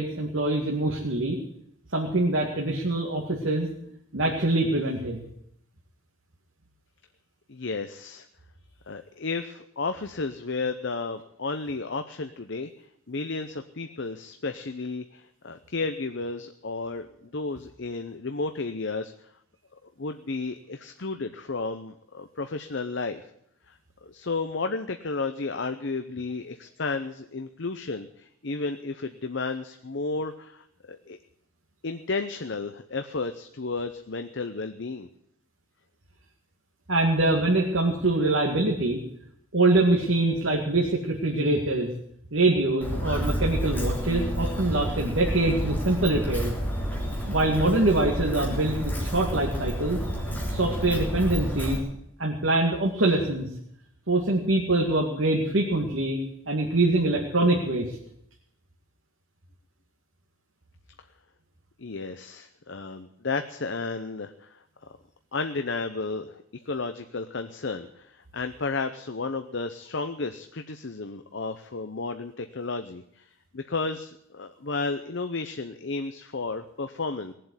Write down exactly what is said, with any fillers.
employees emotionally, something that traditional offices naturally prevented. Yes. Uh, if offices were the only option today, millions of people, especially uh, caregivers or those in remote areas, would be excluded from uh, professional life. So, modern technology arguably expands inclusion, even if it demands more uh, i- intentional efforts towards mental well being. And uh, when it comes to reliability, older machines like basic refrigerators, radios, or mechanical watches often lasted decades with simple repairs. While modern devices are built with short life cycles, software dependencies, and planned obsolescence, forcing people to upgrade frequently and increasing electronic waste. Yes, um, that's an um, undeniable ecological concern, and perhaps one of the strongest criticism of uh, modern technology, because uh, while innovation aims for performance,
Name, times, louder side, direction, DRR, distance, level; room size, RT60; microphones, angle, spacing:
voice 1, 0.0-1.4 1.9-3.7 4.1-5.2 36.9-39.0 39.5-41.9 42.3-46.5 47.3-50.0 50.5-51.8 52.2-53.5 54.1-56.2 56.5-57.9, right 2 dB, 65° right, -1 dB, 2.1 m, -24 dB
voice 2, 7.5-8.3 8.9-12.7 13.1-19.1 20.0-23.2 23.7-31.2 31.8-35.1 61.8-64.6 65.3-73.2 73.5-77.3, left 3 dB, 55° left, 8 dB, 0.8 m, -33 dB
Walk footsteps, 42.8-51.8, equal, 10° left, 3.8 m, -30 dB
19.0 x 7.7 x 9.7 m, 0.73 s
head